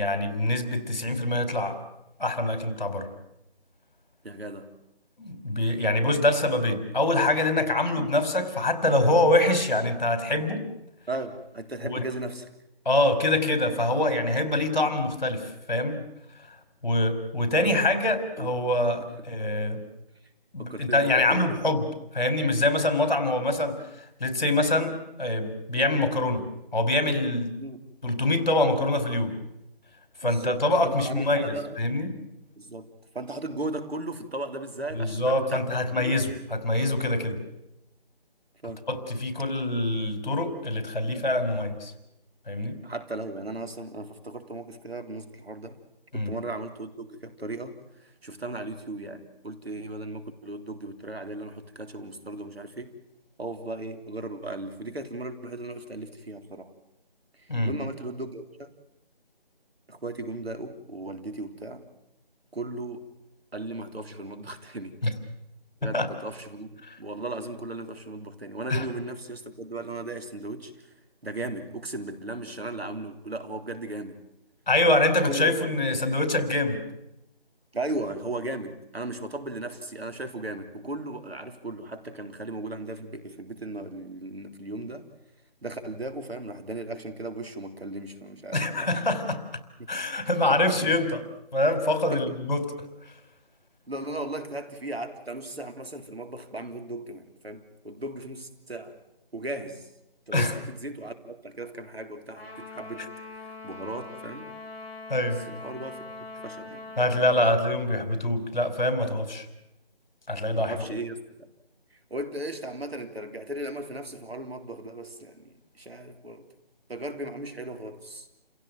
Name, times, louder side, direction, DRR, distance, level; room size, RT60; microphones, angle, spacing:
voice 1, 0.0-1.8 2.2-3.1 5.2-10.7 11.8-12.1 12.9-16.0 16.8-19.8 20.5-21.9 22.1-26.4 26.7-27.5 28.0-29.3 30.2-32.1 34.9-37.4 38.9-41.9 42.5-42.8 46.1-46.3 57.5-57.7 65.0-65.1 65.8-66.1 68.7-68.9 74.7-76.8 88.5-89.4 89.9-91.2 91.5-92.7 100.3-100.6 103.0-103.1 105.1-105.4 107.0-109.5 110.3-110.9, left 1 dB, 50° left, 9 dB, 4.2 m, -25 dB
voice 2, 4.2-4.7 7.9-8.1 11.1-12.5 17.5-17.8 18.4-18.5 20.6-21.8 27.6-27.8 30.2-31.8 32.6-35.6 36.0-36.2 38.6-38.9 42.8-45.8 46.1-52.9 53.4-56.7 57.3-58.7 59.9-61.9 62.5-63.1 63.5-65.0 65.8-66.7 67.0-70.9 71.2-74.2 75.2-75.6 77.7-85.1 85.6-89.0 89.9-90.1 90.5-90.9 92.1-92.3 93.9-99.0 99.3-99.9 100.3-103.1 103.4-104.5 105.5-106.0 106.4-106.8 110.6-111.5 111.9-116.5 116.9-118.3, right 2 dB, 90° right, 8 dB, 3.6 m, -36 dB
Trumpet, 102.3-107.4, left 3 dB, ahead, 6.4 m, -42 dB
29.5 x 16.5 x 9.2 m, 0.86 s
figure-of-eight pair, 180°, 30 cm